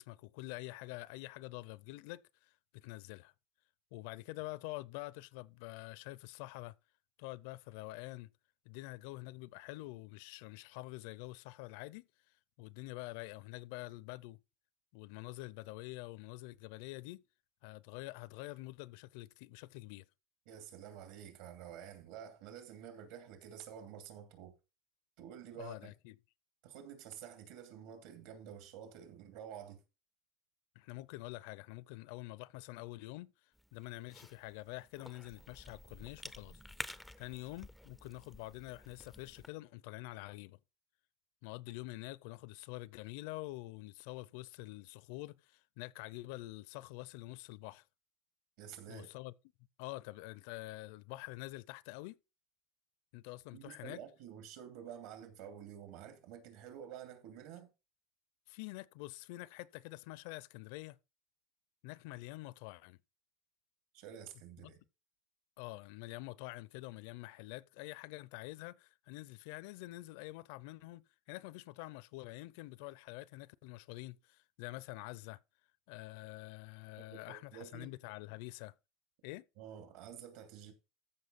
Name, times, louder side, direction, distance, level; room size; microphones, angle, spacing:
voice 1, 0.0-3.3 3.9-6.7 7.2-8.3 8.7-12.1 12.6-14.4 14.9-17.2 17.6-20.0 25.5-26.1 30.8-33.3 33.7-36.6 37.2-40.6 41.4-47.8 48.9-49.3 49.8-52.2 53.1-54.0 58.5-61.0 61.8-63.0 64.6-64.7 65.6-75.4 75.9-78.7 79.2-79.4, left 20 dB, 65° left, 0.5 m, -47 dB
voice 2, 20.5-24.5 25.2-25.9 26.6-29.8 48.6-49.1 53.5-57.7 63.9-64.8 77.1-77.9 79.6-80.7, right 9 dB, 65° right, 2.7 m, -50 dB
Cough / Chewing mastication, 33.5-39.5, left 1 dB, ahead, 0.4 m, -51 dB
14.0 x 5.7 x 4.1 m
cardioid pair, 180°, 0 cm